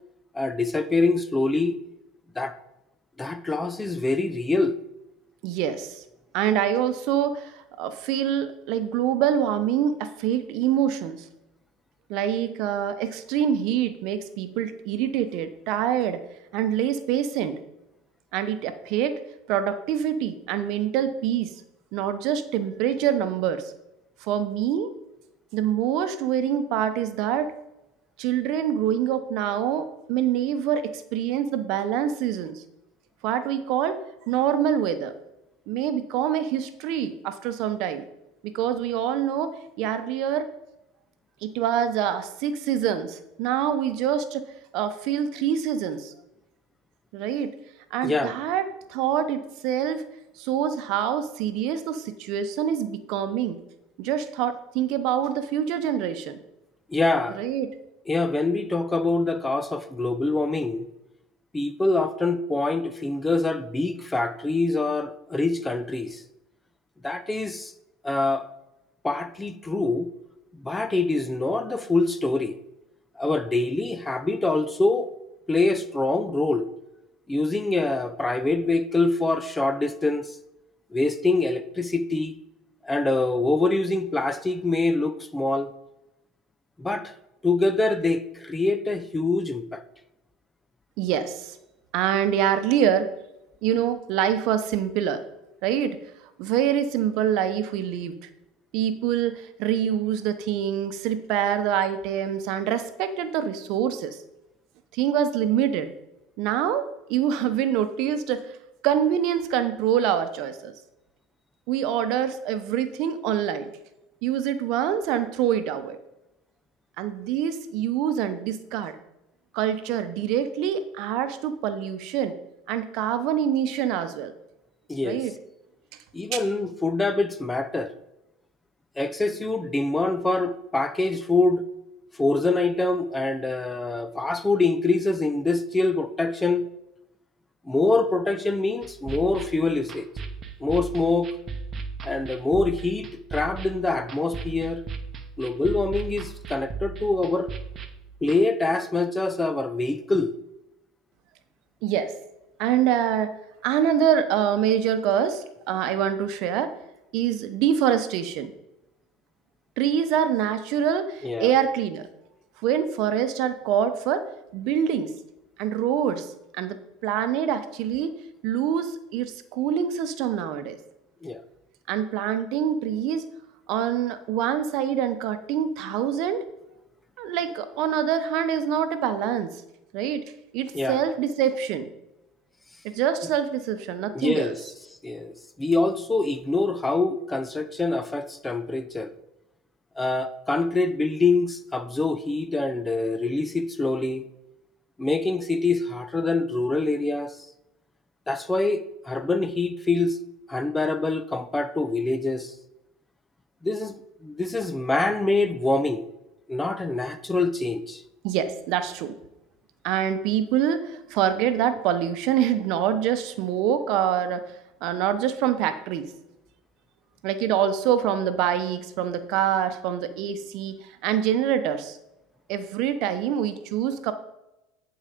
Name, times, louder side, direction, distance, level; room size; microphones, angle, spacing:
voice 1, 0.3-1.8 2.4-2.5 3.2-4.8 48.0-48.3 56.9-57.4 58.1-60.9 61.5-66.2 67.0-67.7 68.0-68.4 69.0-70.1 70.6-72.5 73.2-75.1 75.5-76.7 77.3-80.3 80.9-82.3 82.8-85.7 86.8-87.1 87.4-89.8 124.9-125.2 126.1-127.9 129.0-131.6 132.2-136.7 137.7-140.1 140.6-141.3 142.0-144.8 145.4-147.5 148.2-150.3 161.2-161.5 171.2-171.4 180.7-181.0 184.1-184.5 185.0-189.1 190.0-194.2 195.0-197.4 198.3-200.2 200.5-202.5 203.6-203.9 204.2-206.0 206.5-208.0, left 3 dB, 15° left, 0.7 m, -25 dB
voice 2, 5.4-6.0 6.3-11.2 12.1-16.2 16.5-17.6 18.3-19.2 19.5-21.5 21.9-23.7 24.2-24.9 25.5-27.5 28.2-32.6 33.2-34.0 34.3-35.2 35.7-38.0 38.4-40.5 41.4-44.5 44.7-46.1 47.1-47.5 47.9-48.6 48.9-50.0 50.4-53.6 54.0-56.4 57.4-57.7 91.0-91.6 91.9-93.1 93.6-95.2 95.6-96.0 96.4-98.3 98.7-104.2 104.9-105.9 106.4-108.6 108.8-110.7 111.7-113.7 114.2-116.0 117.0-119.0 119.5-122.3 122.7-124.3 125.0-125.3 151.8-152.1 152.6-153.3 153.6-156.7 157.1-158.5 159.8-162.1 162.6-164.2 164.5-165.1 165.6-166.3 166.5-168.1 168.4-170.8 171.9-173.2 173.7-176.4 177.2-179.5 179.9-181.9 182.8-184.5 208.2-209.2 209.8-214.4 214.8-216.1 217.2-222.0 222.5-224.1, right 9 dB, 65° right, 0.9 m, -25 dB
sound 1, 138.8-148.4, right 5 dB, 35° right, 1.0 m, -37 dB
10.0 x 4.9 x 5.1 m
supercardioid pair, 100°, 0 cm